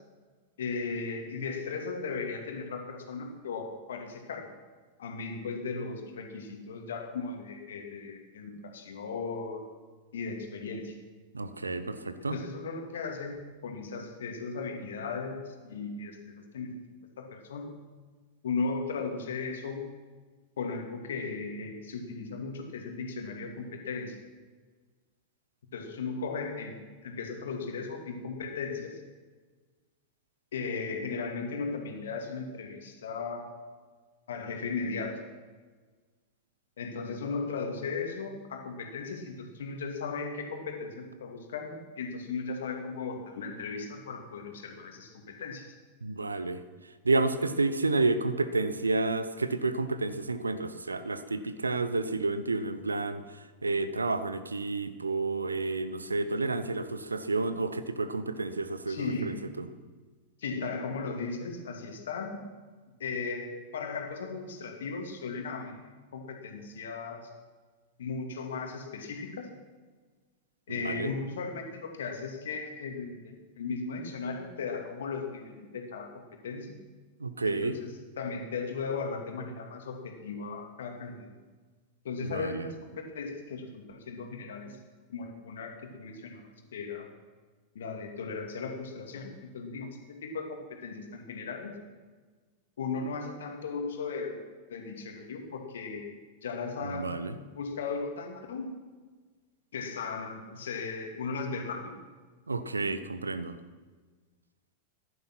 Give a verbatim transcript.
eh, y destrezas debería tener la persona que va a ocupar ese cargo. Amén, pues de los requisitos ya como de eh, eh, educación y de experiencia. Ok, Y pues perfecto. eso uno lo que hace con esas, esas habilidades y, y destrezas que necesita esta persona, uno traduce eso con algo que eh, se utiliza mucho, que es el diccionario de competencias. Entonces uno coge, em- empieza a traducir eso en competencias. Eh, generalmente uno también le hace una entrevista al jefe inmediato. Entonces uno traduce eso a competencias y entonces uno ya sabe qué competencias está buscando y entonces uno ya sabe cómo abordar la entrevista para poder observar esas competencias. Vale. Digamos que este diccionario de competencias, ¿qué tipo de competencias encuentras? O sea, las típicas del siglo veintiuno, en plan, eh, trabajo en equipo, eh, no sé, tolerancia a la frustración, o qué tipo de competencias haces Sí, referencia tú. sí, tal como lo dices, así están. Eh, para cargos administrativos suelen haber competencias mucho más específicas. Eh, Vale. Uno usualmente lo que hace es que el, el- el mismo diccionario te da como los niveles de cada competencia. Ok. Entonces también te ayuda a evaluar de manera más objetiva a cada candidato. Entonces hay Vale. algunas competencias que resultan siendo generales, como una que tú mencionabas, que era la de tolerancia a la frustración. Entonces, digamos, este tipo de competencias tan generales, uno no hace tanto uso del, del diccionario porque ya las ha Vale. buscado tanto que están, se, uno las ve rápido. Ok, comprendo.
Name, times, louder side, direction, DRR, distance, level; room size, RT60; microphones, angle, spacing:
voice 1, 0.6-4.5 5.0-9.7 10.1-11.0 12.3-16.7 17.2-17.7 18.4-19.9 20.6-24.2 25.7-29.0 30.5-33.5 34.3-35.2 36.8-45.8 58.9-59.5 60.4-62.4 63.0-67.3 68.0-69.5 70.7-76.8 77.4-77.9 78.2-81.3 82.0-84.8 85.1-87.1 87.7-91.8 92.8-94.4 94.7-96.2 96.4-97.2 97.5-98.7 99.7-102.0, left 4 dB, 65° left, 3 dB, 2.4 m, -36 dB
voice 2, 11.3-12.4 46.0-46.6 47.0-59.7 70.7-71.1 77.2-77.8 82.2-82.6 96.8-97.3 102.5-103.6, right 3 dB, 80° right, 12 dB, 0.9 m, -30 dB
15.0 x 11.0 x 6.0 m, 1.4 s
figure-of-eight pair, 90°, 0 cm